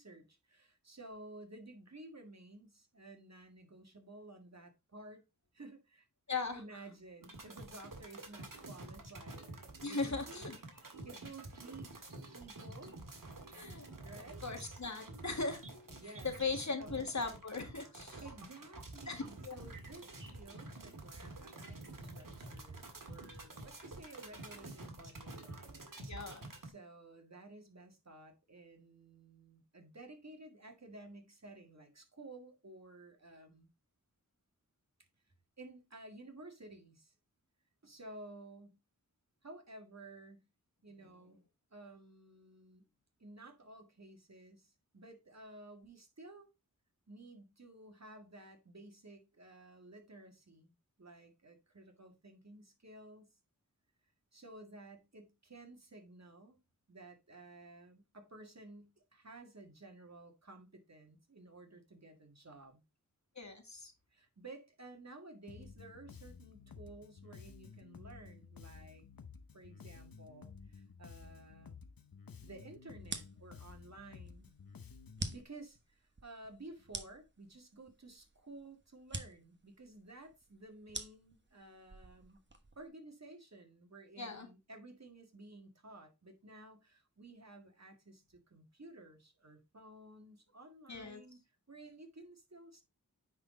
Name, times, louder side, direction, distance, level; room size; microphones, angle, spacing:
voice 1, 0.0-5.3 5.5-6.1 6.5-9.5 9.9-10.4 10.8-11.9 12.3-13.0 13.4-13.6 14.0-14.4 15.9-16.3 16.8-17.1 18.2-26.0 26.3-33.7 35.6-37.1 37.8-38.8 39.4-40.4 40.8-41.4 41.7-42.9 43.2-46.5 47.1-50.7 51.0-53.4 54.3-56.6 56.9-62.8 64.1-69.1 69.5-71.8 72.4-74.5 75.3-82.4 82.8-91.4 91.7-92.8, right 2 dB, 50° right, 1.8 m, -54 dB
voice 2, 6.3-6.6 9.8-10.6 13.5-13.9 14.4-16.0 16.2-18.2 19.1-19.6 26.1-26.5 63.4-63.9 84.2-84.5 90.9-91.2, left 4 dB, 50° left, 1.6 m, -39 dB
sound 1, 7.2-26.7, right 2 dB, 65° right, 1.8 m, -49 dB
Bass guitar, 65.5-75.4, left 5 dB, 75° left, 0.8 m, -53 dB
sound 2, 73.0-82.9, right 2 dB, 30° right, 1.1 m, -48 dB
9.5 x 4.1 x 3.8 m
wide cardioid pair, 50°, 35 cm